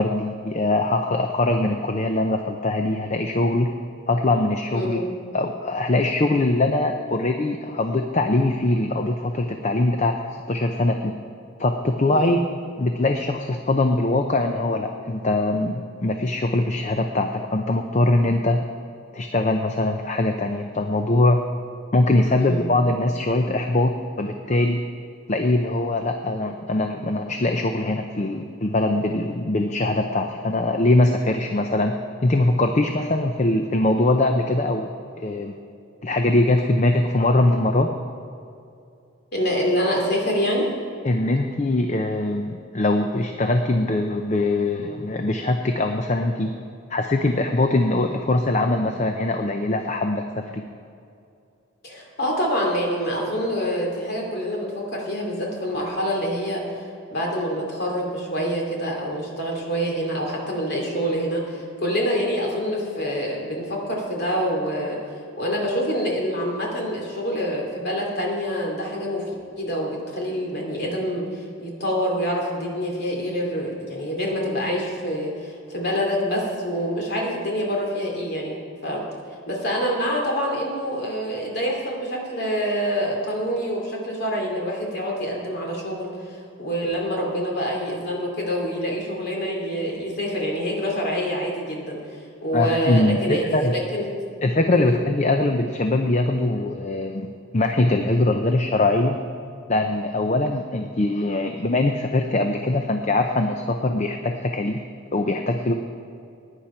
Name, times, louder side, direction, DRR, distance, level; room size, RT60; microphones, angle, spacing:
voice 1, 0.0-3.7 4.1-5.0 5.3-10.2 10.5-11.1 11.6-12.5 12.8-18.6 19.1-21.4 21.9-24.8 25.3-34.9 35.2-35.5 36.0-37.9 41.0-46.5 46.9-50.6 92.5-93.7 94.4-99.2 99.7-104.8 105.1-105.7, left 2 dB, 35° left, 5 dB, 0.5 m, -22 dB
voice 2, 4.7-5.1 12.1-12.4 22.3-22.7 39.3-40.7 51.8-56.8 57.1-65.0 65.4-69.3 69.6-71.3 71.6-78.6 78.8-79.0 79.5-94.1 94.7-95.0, equal, 50° left, -1 dB, 2.7 m, -26 dB
16.0 x 10.0 x 4.4 m, 2.5 s
head